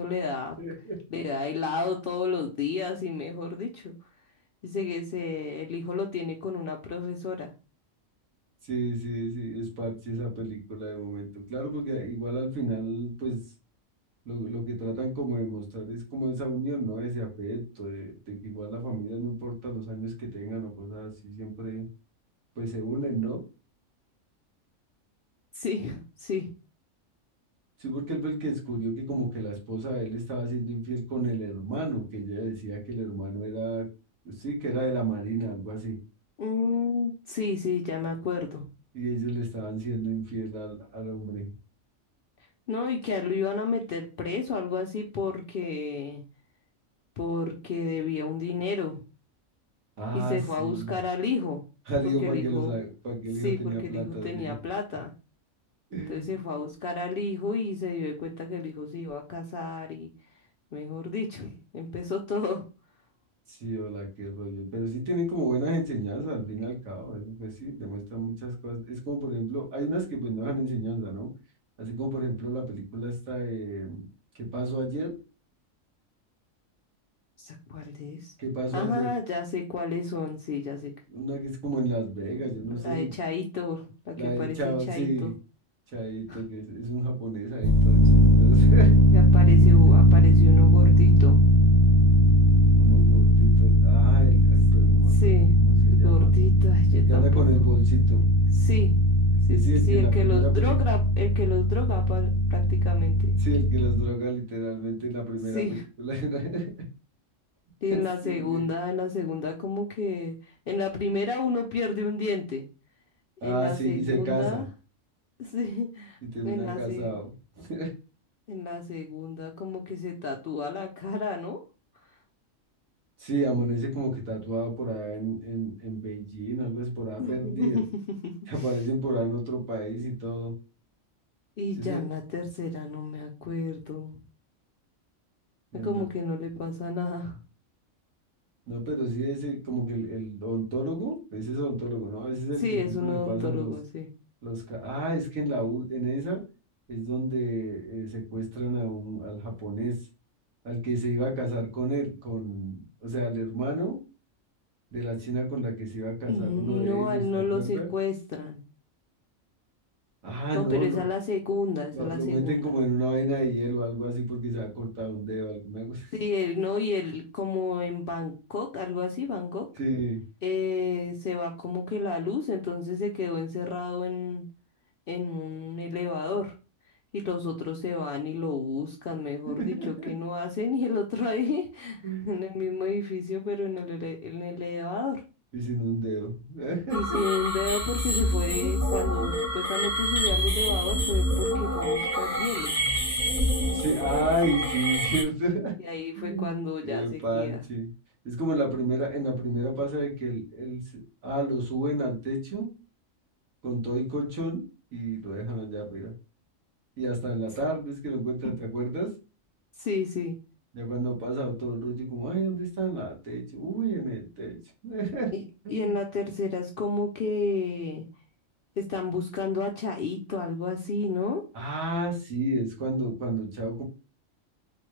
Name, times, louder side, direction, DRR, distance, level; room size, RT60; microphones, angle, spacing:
voice 1, 0.0-0.6 1.1-3.9 4.6-7.5 25.5-26.5 36.4-38.7 42.7-46.2 47.2-49.0 50.1-51.6 52.0-52.7 53.4-55.1 56.1-60.1 60.7-62.6 77.4-78.3 78.7-80.9 82.3-82.4 82.7-85.3 86.3-86.4 89.1-91.4 95.1-95.5 95.9-97.4 98.5-98.9 99.5-103.4 105.5-105.9 107.8-110.4 110.7-112.6 113.4-114.7 115.4-116.2 116.4-117.1 118.5-121.6 127.2-127.9 128.2-128.3 131.6-134.2 135.7-137.4 142.6-144.1 156.3-158.6 160.5-162.7 166.1-169.7 170.4-174.4 175.1-176.5 177.1-185.2 186.9-192.8 195.8-197.6 208.4-208.5 209.8-210.3 215.3-215.4 215.7-218.0 218.8-221.4, left 4 dB, 65° left, 2 dB, 0.6 m, -31 dB
voice 2, 0.6-1.0 8.7-13.4 14.2-21.9 22.6-23.4 27.8-33.9 34.2-36.0 38.9-41.5 50.0-50.9 51.9-54.6 55.9-56.3 63.5-71.3 71.8-74.1 74.4-75.2 78.4-79.1 81.1-83.1 84.2-85.3 85.9-88.9 92.8-95.3 95.6-96.3 96.9-98.2 99.3-100.8 103.4-106.7 107.9-108.7 113.4-114.6 116.2-117.9 123.2-127.8 128.5-130.5 131.8-132.0 135.7-136.0 138.7-143.7 144.4-146.4 146.9-150.0 150.6-152.7 153.0-154.0 154.9-157.9 160.2-161.1 161.9-166.1 169.8-170.2 179.5-180.1 182.0-182.4 185.5-187.2 193.7-195.7 196.2-196.5 196.8-197.9 198.2-200.8 201.2-202.7 203.6-206.1 207.0-209.1 210.7-214.6 214.8-215.3 215.6-215.9 221.5-223.8, right 2 dB, 80° right, -1 dB, 1.7 m, -31 dB
sound 1, 87.6-104.0, equal, 60° right, 0.7 m, -18 dB
sound 2, 186.9-195.2, equal, 15° right, 0.7 m, -27 dB
4.1 x 2.2 x 3.1 m, 0.32 s
omnidirectional pair, 1.4 m